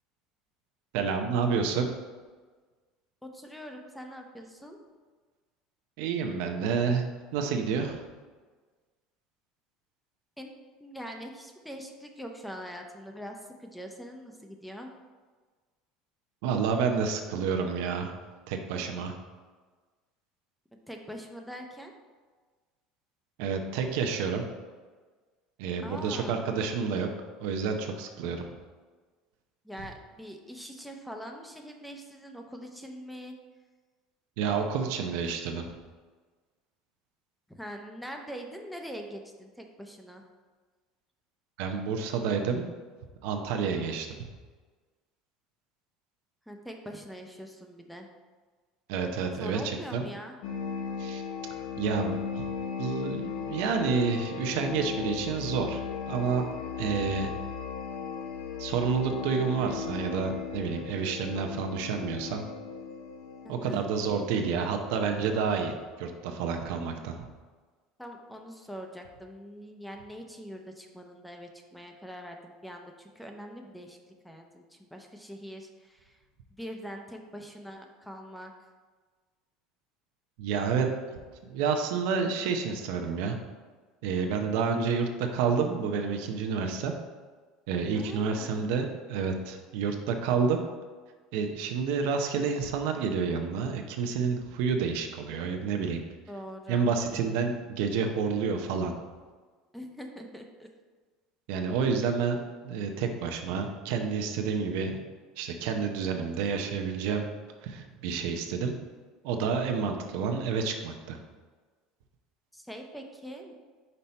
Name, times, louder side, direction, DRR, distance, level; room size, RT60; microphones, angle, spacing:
voice 1, 0.9-1.9 6.0-7.0 7.3-8.0 16.4-18.1 18.5-19.2 23.4-24.4 25.6-27.1 27.4-28.4 34.4-35.7 41.6-42.7 43.2-44.3 48.9-50.0 51.0-51.2 51.8-52.4 52.8-55.8 56.1-56.4 56.8-57.3 58.6-62.4 63.5-67.1 80.4-80.9 81.4-83.4 84.0-86.9 87.7-90.6 91.3-96.0 96.7-98.9 101.5-102.4 102.6-105.0 105.4-107.2 107.6-108.7 109.2-111.2, right 5 dB, 80° right, 4 dB, 0.7 m, -29 dB
voice 2, 3.2-4.8 10.4-10.5 10.8-14.9 20.9-21.9 25.8-26.4 29.6-33.4 37.5-40.3 46.5-48.1 49.3-50.4 63.4-63.9 68.0-74.0 74.2-76.2 76.5-78.5 87.9-88.7 96.3-96.9 99.7-100.7 112.5-113.5, equal, ahead, 3 dB, 0.6 m, -43 dB
sound 1, 50.4-65.9, left 6 dB, 70° left, 0.7 m, -37 dB
5.4 x 4.2 x 4.3 m, 1.4 s
supercardioid pair, 125°, 0 cm